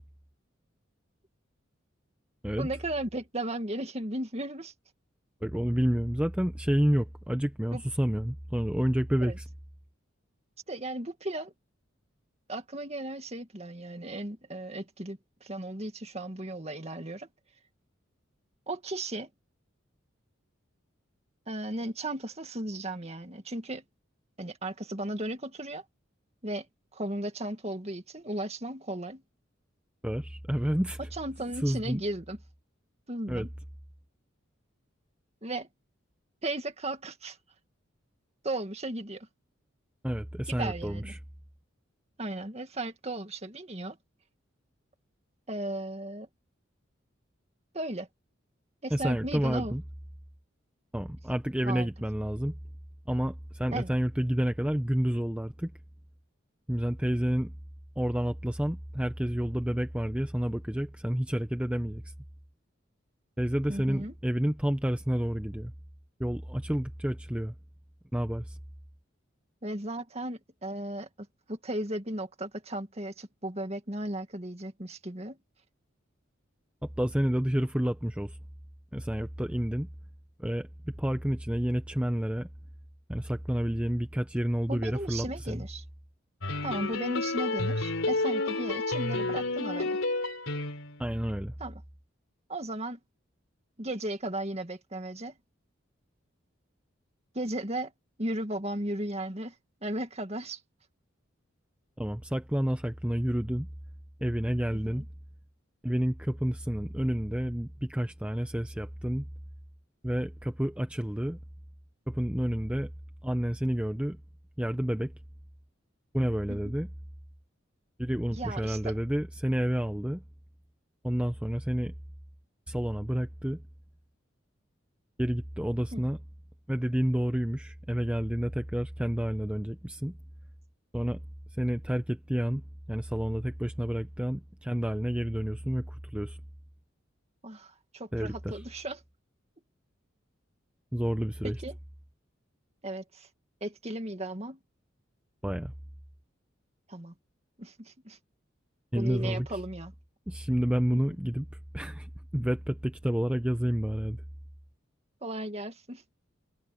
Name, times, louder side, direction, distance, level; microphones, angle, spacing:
voice 1, 2.6-4.7 7.7-7.8 9.2-9.4 10.7-11.5 12.5-17.3 18.7-19.3 21.5-23.8 24.4-25.8 26.4-26.7 26.9-29.2 31.1-32.4 33.1-33.5 35.4-35.7 36.4-37.4 38.4-39.3 40.5-41.2 42.2-44.0 45.5-46.3 47.7-48.1 48.8-49.7 51.6-51.9 53.7-53.9 63.7-64.1 69.6-75.4 84.7-85.8 86.6-90.0 91.6-91.8 92.5-93.0 93.8-95.4 97.3-97.9 98.2-99.5 99.8-100.6 104.7-105.0 116.5-116.7 118.3-118.9 125.9-126.0 137.4-139.0 141.4-141.8 142.8-143.3 143.6-144.6 146.9-147.1 147.6-148.2 148.9-149.9 150.9-151.0 155.2-156.0, right 1 dB, 30° right, 2.1 m, -36 dB
voice 2, 5.4-9.5 30.0-31.0 31.6-32.0 33.3-33.5 40.0-41.2 48.9-49.8 50.9-52.6 53.1-55.7 56.7-57.5 58.0-62.1 63.4-65.7 66.2-67.5 68.1-68.6 77.0-78.4 78.9-79.9 80.4-82.5 83.1-85.6 91.0-91.5 102.0-103.7 104.2-105.0 105.8-109.3 110.0-111.4 112.1-112.9 113.2-114.2 114.6-115.1 116.1-116.9 118.0-120.2 121.0-121.9 122.7-123.6 125.2-126.2 126.7-130.1 130.9-131.2 131.6-132.6 132.9-136.4 138.1-138.6 140.9-141.6 145.4-145.7 148.9-149.5 150.3-151.4 151.7-154.2, equal, 5° right, 0.7 m, -29 dB
sound 1, 86.4-91.0, left 2 dB, 85° left, 3.8 m, -30 dB
head